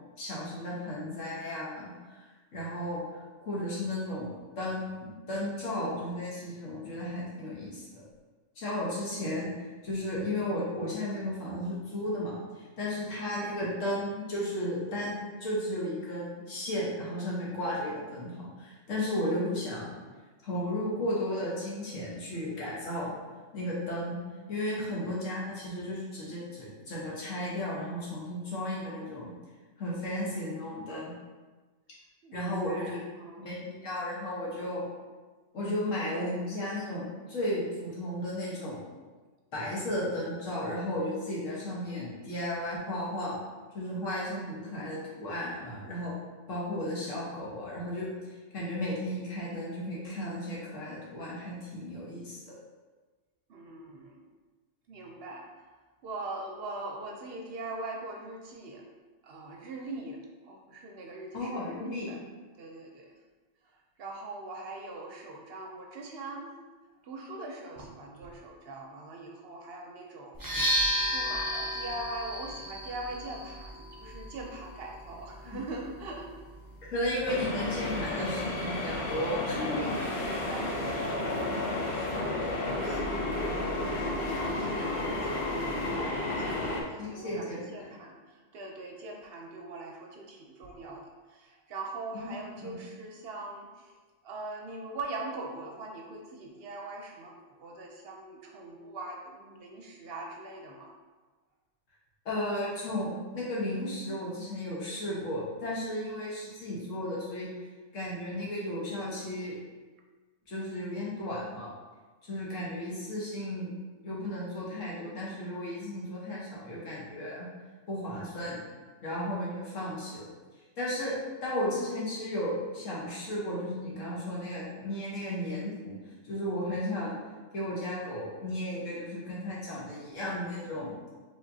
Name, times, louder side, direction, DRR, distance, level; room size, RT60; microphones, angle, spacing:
voice 1, 0.2-2.2 2.5-4.3 4.6-8.0 8.6-9.5 9.8-19.9 20.4-23.1 23.5-24.2 24.5-29.3 29.8-31.1 32.3-33.0 33.4-34.8 35.5-38.8 39.5-43.4 43.7-46.1 46.5-48.1 48.5-52.5 61.3-62.1 75.4-75.6 76.9-79.9 87.0-87.6 87.9-88.0 92.1-92.7 102.2-107.5 107.9-109.5 110.5-111.7 112.2-113.7 114.0-117.5 117.9-118.6 119.0-120.3 120.8-121.1 121.4-125.9 126.2-127.1 127.5-130.9, left 1 dB, 90° left, -6 dB, 1.6 m, -34 dB
voice 2, 32.2-33.7 53.5-54.2 54.9-55.5 56.0-58.8 59.2-62.2 62.6-63.1 63.6-66.5 67.0-76.3 79.8-93.9 94.2-100.9, right 2 dB, 60° right, 1 dB, 0.7 m, -42 dB
sound 1, 70.3-78.1, equal, 25° right, 0.5 m, -34 dB
sound 2, 77.3-86.8, left 2 dB, 60° left, 0.9 m, -32 dB
5.0 x 3.3 x 2.7 m, 1.3 s
omnidirectional pair, 1.3 m